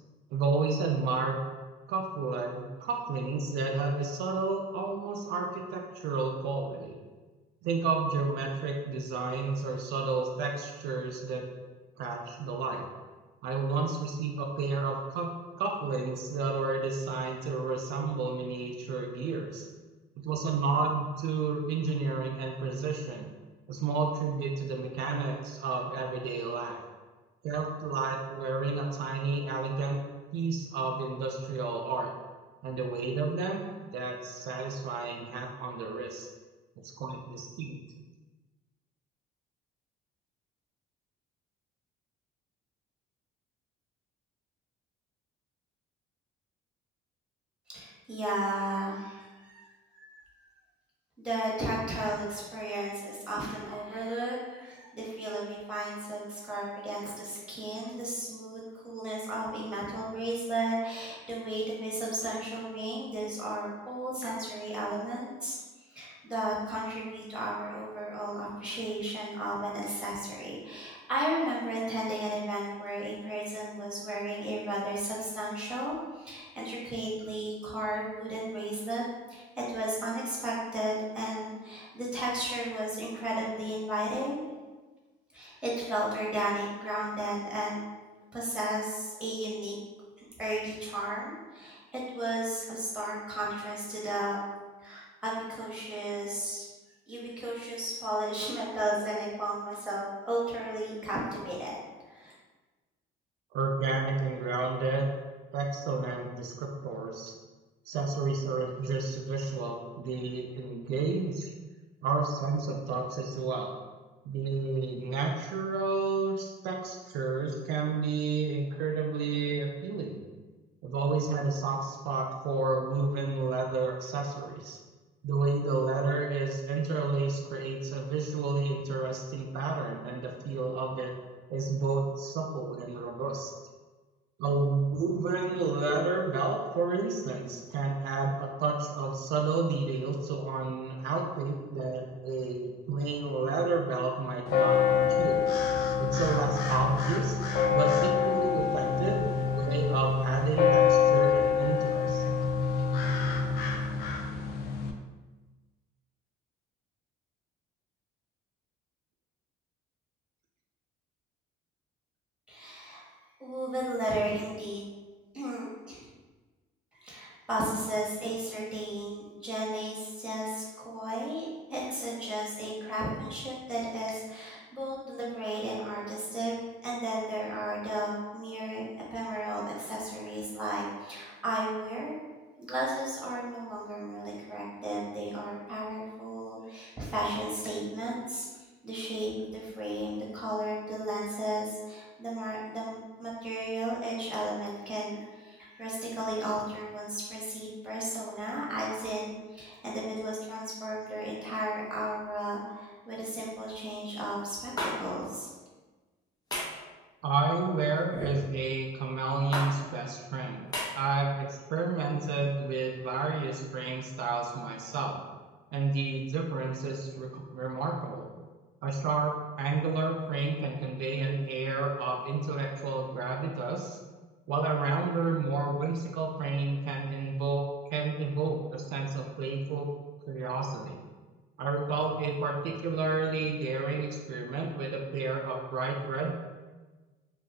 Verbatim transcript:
I've always admired cuffli- cufflinks that have a subtle, almost architectural quality. Think of geometric designs or subtle textures that catch the light. I once received a pair of cuff cufflinks that were designed to resemble miniature gears. It was a nod to engineering and precision, a small tribute to the mechanics of everyday life. Felt like wearing a tiny, elegant piece of industrial art. And the weight of them, that satisfying hat on the wrist. It's quite distinct. The tactile experience is often overlooked. The feeling of a fine silk scarf against the skin, the smooth coolness of a metal bracelet, the weight of a substantial ring, these are all sensory elements that contribute to our overall appreciation of an accessory. I remember attending an event where a person was wearing a rather substantial, intricately carved wooden bracelet. It was unexpected and the texture was incredibly inviting. It felt organic, grounded, and possessed a unique earthy charm. It was a stark contrast to the ubiquitous, ubiquitous polished metals, and I found myself utterly captivated. Organic and grounded, excellent descriptors. Accessories aren't just visual, they engage our sense of touch as well. The natural textures can be incredibly appealing. I've always had a soft spot for woven leather accessories. The way the leather is interlaced creates a visually interesting pattern, and the feel of it is both supple and robust. A woven leather belt, for instance, can add a touch of subtle detail to an outfit that a plain leather belt might not achieve. It's a less obvious, but equally effective way of adding texture and interest. Woven leather indeed possesses a certain je ne sais quoi. It suggests a craftsmanship that is both deliberate and artistic. And then there are the mere ephemeral accessories like eyewear. Glasses are no longer merely corrective, they are powerful fashion statements. The shape of the frame, the color of the lenses, the, mar- the m- material, each element can drastically alter one's perceived persona. I've seen individuals transform their entire aura with a simple change of spectacles. Eyewear is a chameleon's best friend. I've experimented with various frame styles myself, and the difference is rec- remarkable. A sharp, angular frame can convey an air of intellectual gravitas, while a rounder, more whimsical frame can invoke can evoke a sense of playful curiosity. I recall a particularly daring experiment with a pair of bright red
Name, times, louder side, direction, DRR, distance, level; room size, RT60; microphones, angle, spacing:
voice 1, 0.3-1.4 1.9-7.0 7.6-11.4 12.0-12.8 13.4-19.7 20.2-23.3 23.7-26.8 27.4-30.0 30.3-32.1 32.6-33.6 33.9-36.3 37.0-37.8 103.5-105.1 105.5-107.3 107.9-111.5 112.0-113.7 114.2-120.2 120.8-124.8 125.2-131.1 131.5-133.5 134.4-145.4 146.0-147.4 147.7-152.2 207.2-210.7 210.9-215.2 215.7-218.3 218.8-224.0 224.5-227.6 227.9-229.9 230.3-231.0 231.6-236.4, right 4 dB, 75° right, 2 dB, 0.4 m, -31 dB
voice 2, 47.7-49.7 50.0-50.2 51.2-84.4 85.3-87.8 88.3-89.8 90.2-94.4 94.8-96.7 97.1-101.8 102.1-102.3 162.5-163.1 163.4-164.9 165.3-166.0 166.9-171.4 171.7-176.5 176.8-178.8 179.1-182.2 182.6-188.5 188.8-204.7 205.0-205.5, right 1 dB, 5° right, -6 dB, 1.0 m, -34 dB
sound 1, 144.5-154.9, left 6 dB, 70° left, 0.4 m, -26 dB
sound 2, 204.8-204.9 206.5-206.8 208.1-208.4 209.5-209.7 210.7-210.9, left 1 dB, 25° left, 0.6 m, -32 dB
2.6 x 2.3 x 3.5 m, 1.3 s
cardioid pair, 110°, 17 cm